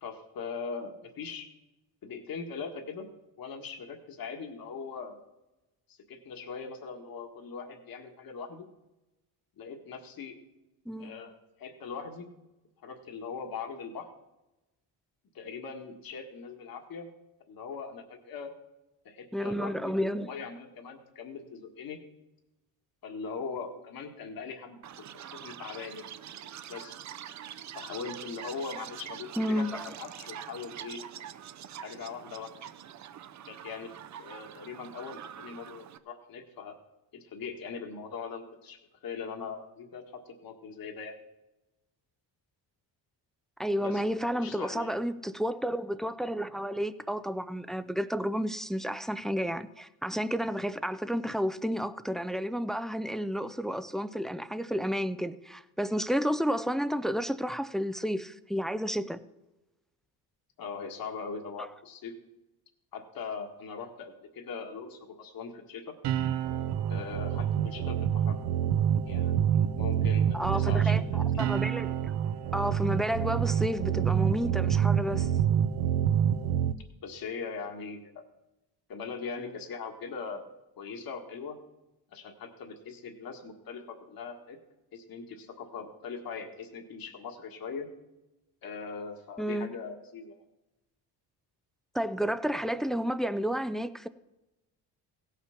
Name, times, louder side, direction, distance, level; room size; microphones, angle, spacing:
voice 1, 0.0-1.5 2.0-3.1 3.4-5.2 6.1-8.7 9.6-10.4 11.0-12.3 12.8-14.1 15.4-17.1 17.5-18.5 19.1-22.0 23.0-24.8 25.1-26.1 26.7-27.0 27.7-31.0 31.8-32.7 33.5-33.9 34.2-36.8 37.1-41.2 43.8-45.0 60.6-62.1 62.9-66.0 66.9-68.4 69.1-71.5 77.0-78.2 78.9-80.5 80.8-81.6 82.1-84.6 84.9-87.9 88.6-90.4, left 5 dB, 55° left, 1.7 m, -41 dB
voice 2, 19.3-20.3 29.4-29.9 43.6-59.2 61.6-61.7 70.3-71.9 72.5-75.3 89.4-89.7 91.9-94.1, equal, ahead, 0.3 m, -31 dB
Chirp tweet, 24.8-36.0, right 10 dB, 45° right, 0.6 m, -45 dB
sound 1, 66.0-76.7, right 9 dB, 80° right, 0.8 m, -27 dB
16.5 x 5.8 x 5.8 m
cardioid pair, 110°, 41 cm